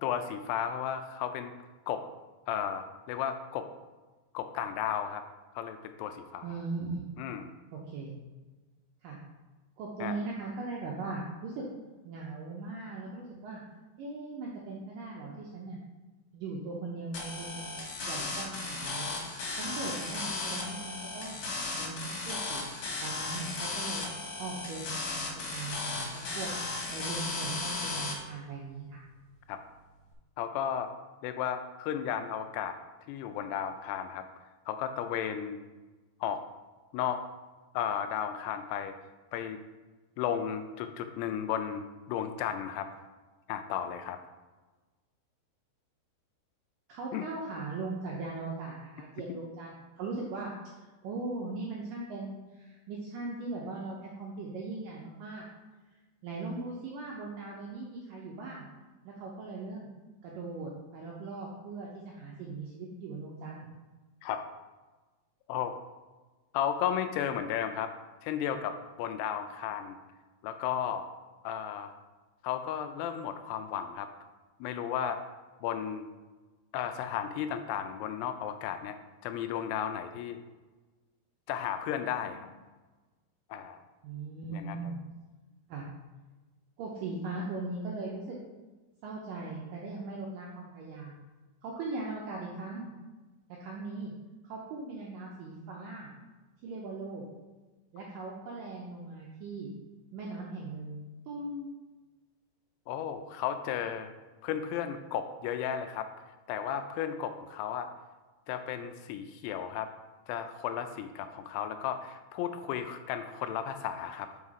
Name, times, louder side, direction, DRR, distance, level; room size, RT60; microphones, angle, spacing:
voice 1, 0.0-1.5 1.9-2.1 2.5-3.7 4.3-5.2 5.6-6.4 7.2-7.5 10.0-10.2 29.5-29.6 30.4-30.9 31.2-32.8 33.1-34.3 34.7-35.6 36.2-36.4 36.9-37.2 37.7-39.0 39.3-39.6 40.2-41.8 42.1-42.9 43.5-44.2 47.1-47.3 49.3-49.4 64.2-64.5 65.5-65.8 66.5-67.9 68.2-70.0 70.4-71.1 71.4-71.9 72.4-74.1 74.6-75.2 75.6-76.1 76.7-79.0 79.2-80.4 81.5-82.5 83.5-83.8 84.5-84.9 102.9-104.1 104.4-106.1 106.5-107.9 108.5-109.9 110.3-114.4, left 9 dB, 85° left, 8 dB, 2.5 m, -34 dB
voice 2, 6.4-7.0 7.7-8.1 9.0-9.2 9.8-11.7 12.0-13.6 14.0-15.8 16.3-17.7 18.0-19.1 19.5-21.4 21.7-22.6 23.0-24.1 24.4-26.5 26.9-29.0 46.9-50.5 51.0-55.5 56.2-58.7 59.0-59.9 60.2-63.7 84.0-85.0 85.7-85.9 86.8-88.4 89.0-91.2 91.6-92.9 93.5-94.1 94.4-96.1 96.6-97.3 97.9-99.7 100.1-101.7, right 3 dB, 80° right, -3 dB, 2.0 m, -39 dB
sound 1, 17.1-28.1, left 3 dB, 60° left, 2.3 m, -36 dB
5.7 x 5.6 x 4.8 m, 1.2 s
omnidirectional pair, 4.9 m